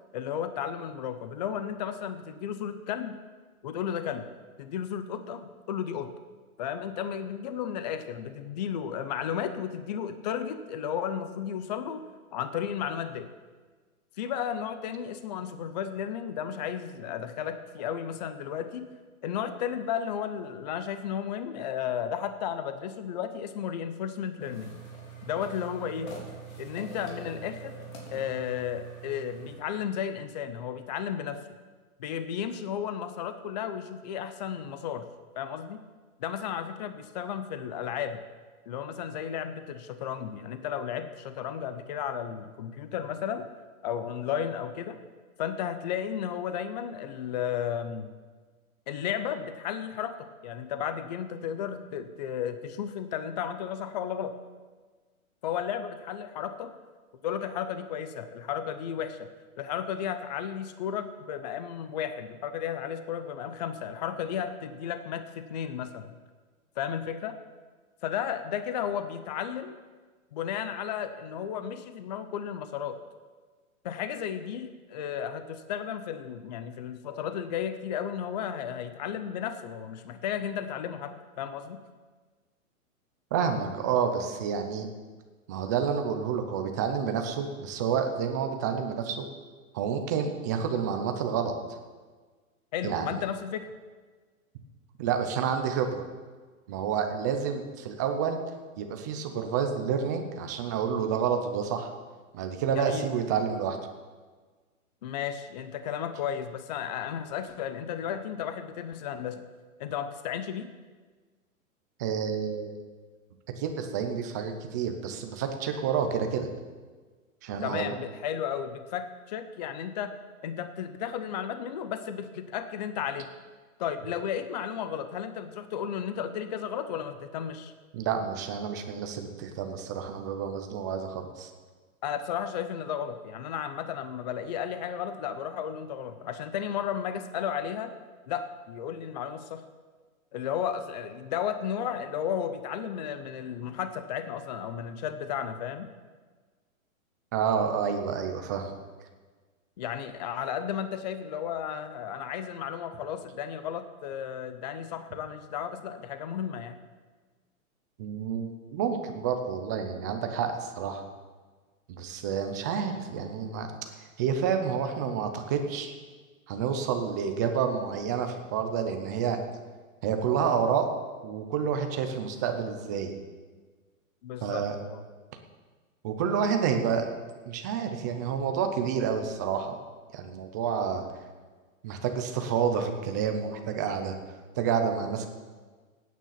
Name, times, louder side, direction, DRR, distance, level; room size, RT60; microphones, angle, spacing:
voice 1, 0.1-3.2 3.6-4.3 4.6-6.1 6.6-12.0 12.3-13.3 14.2-18.9 19.2-24.8 25.2-26.1 26.6-27.7 28.1-31.4 32.0-35.1 35.4-35.8 36.2-38.2 38.7-43.5 43.8-45.0 45.4-48.1 48.9-50.2 50.4-54.4 55.4-56.7 57.2-59.3 59.6-66.1 66.8-67.4 68.0-69.8 70.3-73.0 73.8-81.8 92.7-93.7 102.7-103.1 105.0-109.4 109.8-110.7 117.6-120.1 120.4-123.3 123.8-127.7 132.0-137.9 138.3-139.7 140.3-145.9 149.8-156.8 174.2-175.0, left 9 dB, 30° left, 11 dB, 0.6 m, -33 dB
Chopping Salad, 24.4-29.5, right 3 dB, 50° left, 3.7 m, -43 dB
voice 2, 83.3-84.9 85.5-89.2 89.7-91.5 92.8-93.1 95.0-95.9 96.7-98.4 98.8-101.9 102.3-103.8 112.0-112.8 113.6-116.5 117.4-117.9 127.9-131.5 147.3-148.7 158.0-161.0 161.9-163.7 164.2-165.9 166.5-169.4 170.0-170.9 171.2-173.1 174.4-174.8 176.0-177.1 177.5-179.8 180.1-181.0 181.8-184.2 184.6-185.3, right 7 dB, 15° right, 6 dB, 0.5 m, -29 dB
16.0 x 9.3 x 5.7 m, 1.4 s
hypercardioid pair, 155°, 42 cm